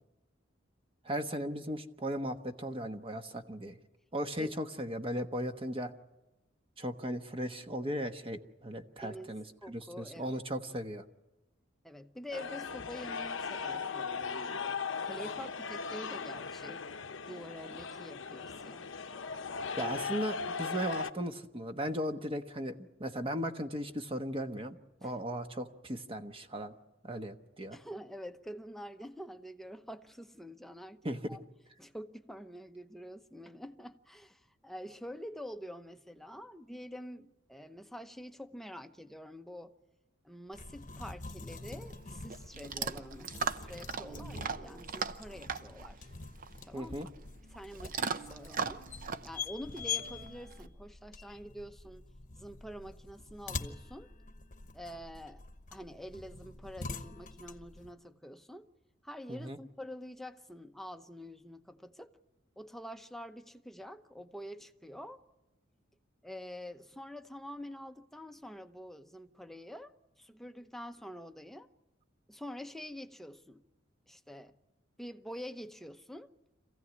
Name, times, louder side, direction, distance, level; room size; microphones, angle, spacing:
voice 1, 1.0-3.8 4.1-6.0 6.8-11.0 19.8-26.7 27.0-27.8 31.0-31.4 46.7-47.1 59.3-59.6, equal, 30° right, 1.2 m, -37 dB
voice 2, 9.0-9.3 9.6-10.4 11.8-16.9 17.3-18.9 25.0-25.1 27.7-31.4 31.8-39.7 40.2-46.1 46.6-46.9 47.5-48.8 49.2-52.0 52.4-54.1 54.7-55.4 55.7-58.7 59.0-62.1 62.6-65.2 66.2-69.9 70.2-71.7 72.3-73.6 74.1-74.6 75.0-76.3, equal, ahead, 0.8 m, -46 dB
sound 1, 12.3-21.1, left 5 dB, 70° left, 0.9 m, -38 dB
sound 2, 40.5-57.9, left 5 dB, 40° left, 1.0 m, -45 dB
Chewing mastication / Dog, 41.5-50.7, right 6 dB, 45° right, 0.8 m, -40 dB
26.0 x 15.5 x 9.5 m
head